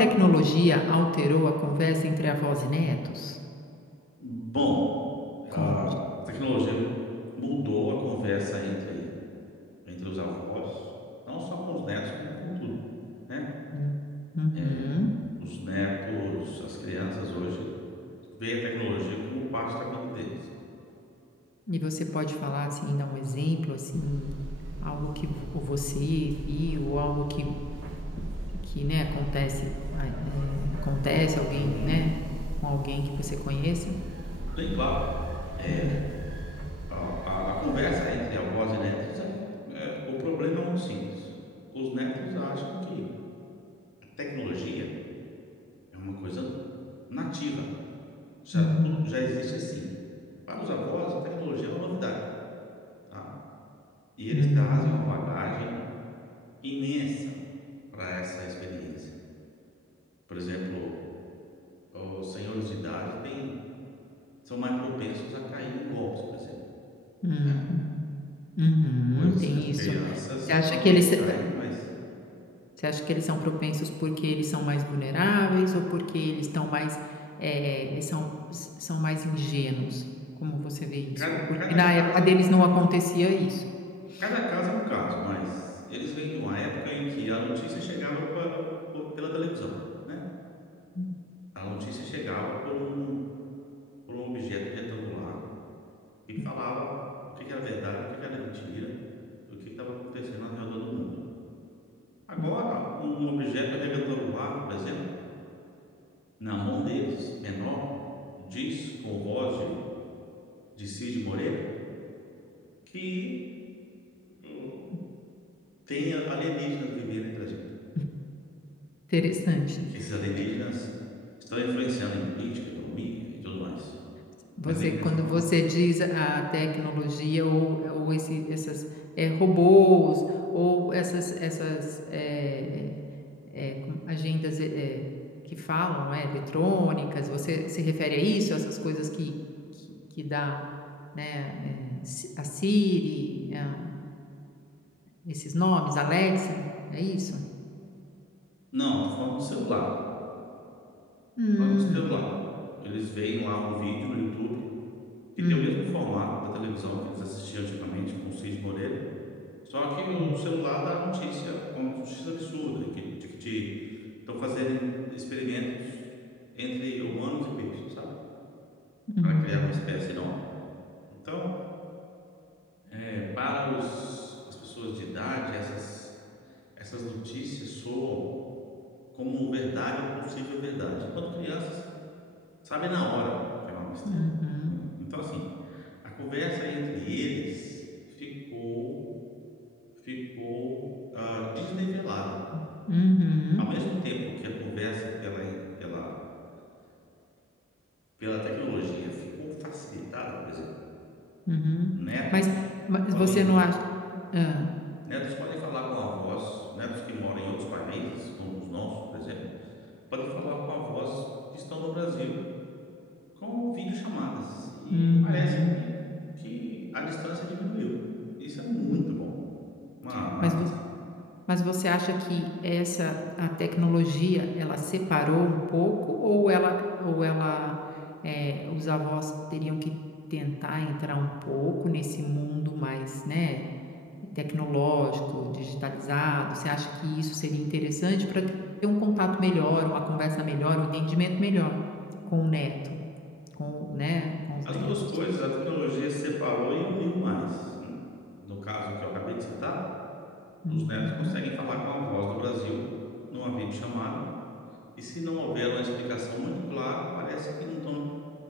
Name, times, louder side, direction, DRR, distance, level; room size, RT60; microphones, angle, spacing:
voice 1, 0.0-3.4 5.6-5.8 13.7-13.9 14.3-15.1 21.7-24.3 24.8-27.5 28.2-28.3 28.7-29.5 29.9-32.1 32.6-33.9 35.7-36.0 48.5-49.0 54.3-55.0 67.2-68.0 68.6-70.0 70.5-71.4 72.8-77.1 77.4-80.0 80.4-81.4 81.7-83.6 84.1-84.2 90.9-91.1 96.4-96.5 102.4-102.5 114.9-115.0 118.0-118.1 119.1-119.8 120.4-120.5 124.6-128.8 129.2-131.8 132.1-133.0 133.5-135.0 135.6-139.4 140.2-140.6 141.1-143.9 145.2-147.4 151.4-152.1 155.4-155.8 160.2-160.4 169.2-169.8 184.0-184.7 192.5-192.6 192.9-193.7 201.5-201.9 202.3-202.4 202.9-203.8 204.3-204.7 214.9-215.7 218.9-219.0 220.4-220.7 221.5-227.8 228.2-229.8 230.3-233.6 234.4-238.4 238.8-241.8 242.3-243.0 243.6-244.9 250.6-251.3, left 2 dB, 45° left, 6 dB, 0.7 m, -26 dB
voice 2, 4.2-4.8 5.4-6.8 7.4-9.1 9.8-10.9 11.3-12.7 13.3-13.4 14.5-15.0 15.4-17.7 18.3-20.3 31.5-32.0 34.6-35.0 35.6-36.0 36.9-41.3 41.7-43.0 44.2-44.9 45.9-46.5 47.1-47.7 48.5-49.9 50.5-52.2 53.1-53.3 54.2-55.8 56.6-57.4 57.9-59.1 60.3-61.0 61.9-63.5 64.5-66.5 67.4-67.6 69.2-69.5 69.8-71.7 81.2-82.3 84.2-88.6 88.9-89.7 90.1-90.2 91.6-93.2 94.1-95.4 96.5-96.9 97.4-98.9 99.5-101.1 102.3-105.0 106.4-107.8 108.4-109.8 110.8-111.6 112.9-113.4 114.4-114.9 115.9-117.6 119.9-120.9 121.5-123.9 124.6-125.4 148.7-149.9 151.6-152.3 152.8-154.6 155.5-159.0 159.7-163.0 163.3-163.7 164.3-164.8 165.1-166.0 166.6-168.1 169.2-170.4 171.1-171.5 172.8-176.1 176.8-178.3 179.1-181.8 182.6-183.4 183.7-184.2 184.7-185.4 185.7-185.9 186.2-187.8 188.2-189.1 190.0-190.9 191.1-192.3 193.6-196.1 198.2-200.7 201.9-202.2 203.1-203.5 205.1-209.4 210.1-211.2 211.5-212.4 213.4-215.9 216.4-217.9 218.4-219.3 220.0-220.5 244.7-247.9 248.4-249.8 250.7-252.8 253.3-254.2 255.0-258.0, left 1 dB, 75° left, -2 dB, 2.2 m, -32 dB
sound 1, 23.9-38.1, right 1 dB, 60° right, 1.0 m, -36 dB
15.5 x 5.2 x 5.6 m, 2.8 s
head